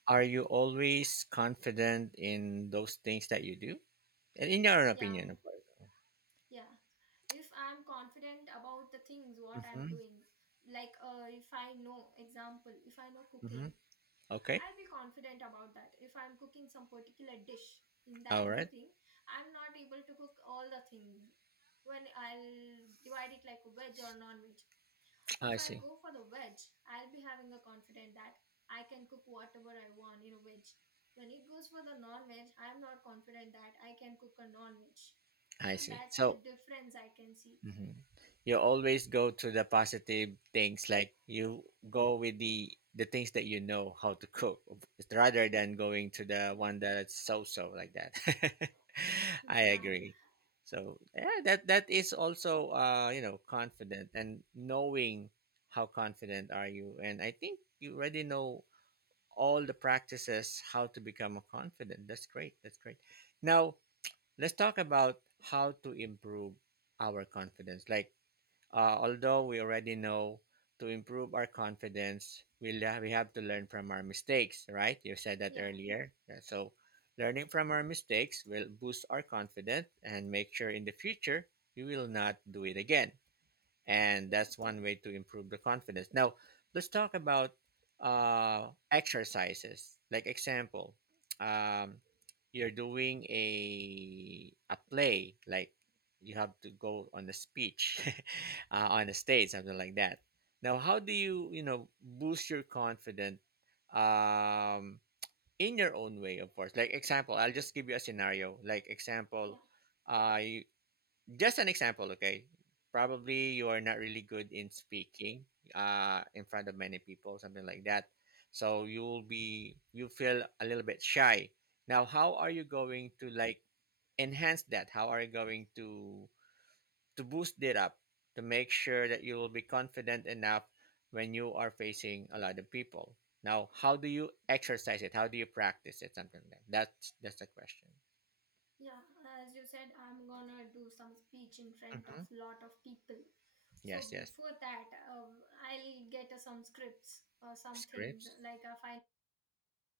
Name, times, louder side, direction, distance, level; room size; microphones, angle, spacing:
voice 1, 0.1-3.8 4.4-5.3 9.7-10.0 13.4-13.7 14.3-14.6 18.3-18.7 25.3-25.8 35.6-36.3 37.6-44.8 45.1-48.7 48.9-50.1 50.7-55.3 55.7-58.6 59.4-62.5 62.9-63.7 64.0-64.1 64.4-65.1 65.4-66.5 67.0-68.0 68.7-70.4 70.8-76.7 77.2-81.4 81.8-83.1 83.9-86.5 86.7-87.5 88.0-90.9 91.4-92.0 92.5-94.5 94.9-95.7 96.2-100.2 100.6-103.4 103.9-105.0 105.6-109.5 110.1-110.6 111.3-112.4 112.9-115.4 115.7-117.0 117.2-118.0 118.5-121.5 121.9-123.5 124.2-126.3 127.2-127.9 128.4-130.6 131.1-133.1 133.4-136.3 136.7-137.8 141.9-142.3 143.8-144.0 147.8-148.1, right 5 dB, 25° right, 0.3 m, -35 dB
voice 2, 4.9-5.4 6.5-10.3 10.6-13.8 14.5-17.8 18.1-21.3 21.8-24.6 25.0-28.4 28.7-30.8 31.2-35.1 35.7-37.6 46.5-46.8 49.4-50.3 50.7-50.8 75.5-75.8 84.3-84.5 99.7-99.9 109.5-109.7 131.9-132.0 138.8-149.0, right 4 dB, 45° right, 2.6 m, -52 dB
10.0 x 4.9 x 2.7 m
cardioid pair, 70°, 46 cm